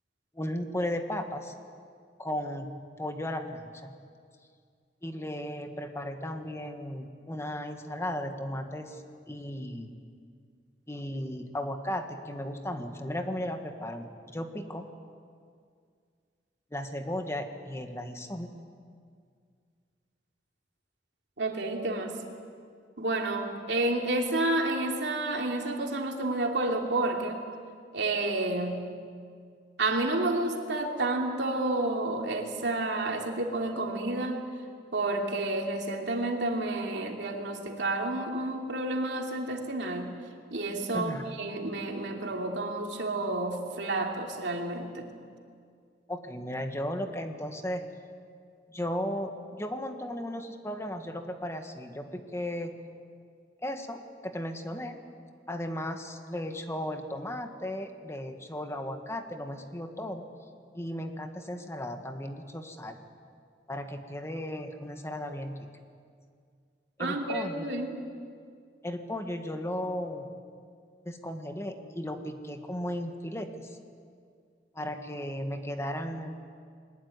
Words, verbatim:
un puré de papas con pollo a la plancha. Y le preparé también una ensalada de tomates y, y aguacate que me gusta mucho. Mira cómo yo la preparo. Yo pico la cebolla y el ajísol. Ok, ¿qué más? Bueno, en esa, en esa, en esa cosa no estoy muy de acuerdo porque eh, a mí no me gusta tanto esa, ese tipo de comida porque recientemente me diagnosticaron un problema gastrointestinal y eso Ujú. me, me, me provoca mucho flatos realmente. Ok, mira, yo lo que entonces, yo, yo como no tengo ninguno de esos problemas, yo lo preparé así. Yo piqué eso que te mencioné. Además, le echo el tomate, le echo el aguacate, lo mezclo todo. Y me encanta esa ensalada. También le echo sal para que quede una ensalada bien rica. El Ah, mira qué pollo, bien. el pollo yo lo descongelé y lo piqué como en filetes para que me quedaran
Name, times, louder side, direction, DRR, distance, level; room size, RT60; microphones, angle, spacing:
voice 1, 0.3-1.5 2.2-2.7 3.0-3.9 5.0-10.0 10.9-14.9 16.7-18.5 40.9-41.2 46.1-47.9 48.7-52.7 53.6-55.0 55.5-60.3 60.7-63.0 63.7-65.7 67.0-67.6 68.8-70.3 71.0-73.8 74.7-76.3, left 1 dB, 15° left, 6 dB, 1.6 m, -35 dB
voice 2, 21.4-22.2 23.0-27.4 27.9-28.8 29.8-34.4 34.9-40.1 40.5-45.1 67.0-68.0, right 2 dB, 80° right, 2 dB, 2.9 m, -30 dB
22.0 x 20.0 x 9.6 m, 2.2 s
head